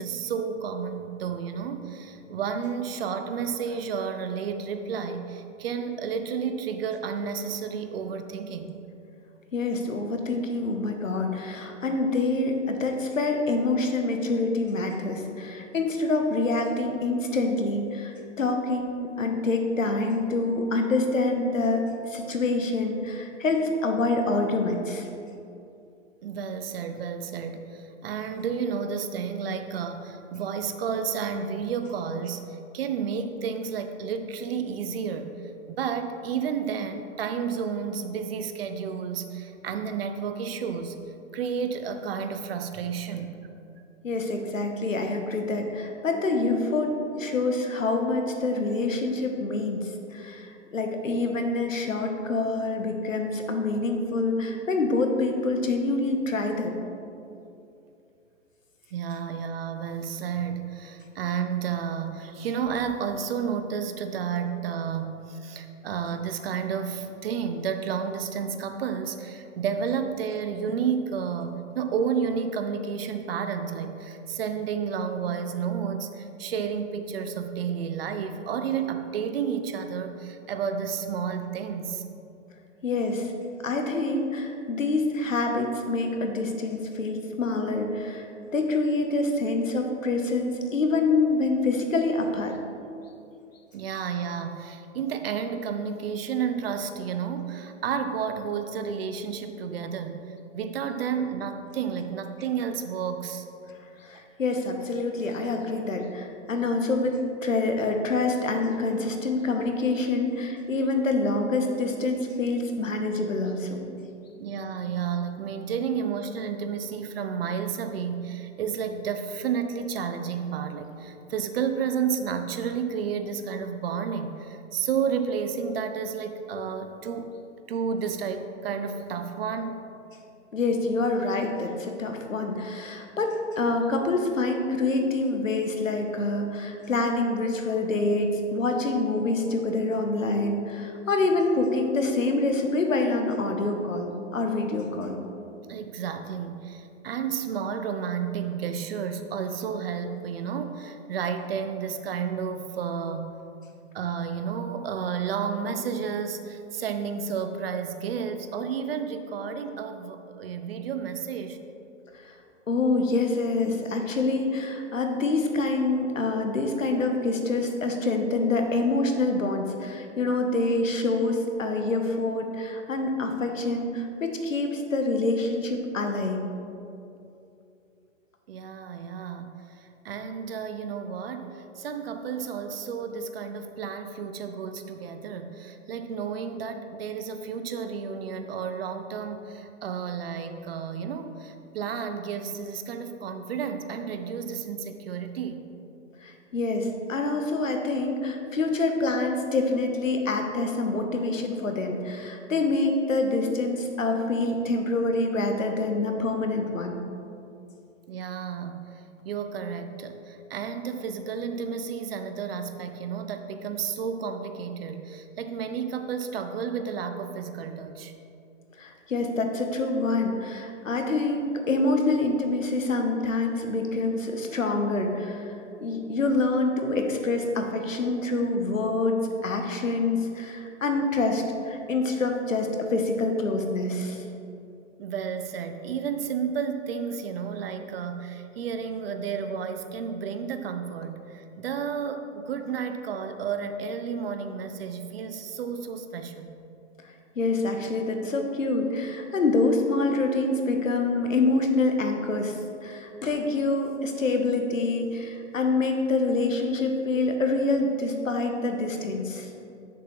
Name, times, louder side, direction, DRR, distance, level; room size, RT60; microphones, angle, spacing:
voice 1, 0.0-8.8 26.2-35.3 35.7-41.0 41.3-43.3 58.9-82.0 93.7-100.2 100.5-103.4 114.4-127.3 127.7-129.8 145.7-153.3 153.9-161.6 178.5-179.6 179.8-195.7 208.1-208.8 209.2-218.1 235.0-246.5, right 7 dB, 50° right, 8 dB, 0.6 m, -31 dB
voice 2, 9.5-25.1 44.0-56.7 82.8-83.3 83.6-88.3 88.5-92.6 104.0-113.8 130.5-145.2 162.1-162.3 162.7-176.4 196.2-207.0 218.8-225.5 225.8-234.2 247.4-252.6 252.8-259.5, left 3 dB, 85° left, 4 dB, 1.1 m, -26 dB
8.0 x 6.7 x 3.1 m, 2.7 s
figure-of-eight pair, 120°, 38 cm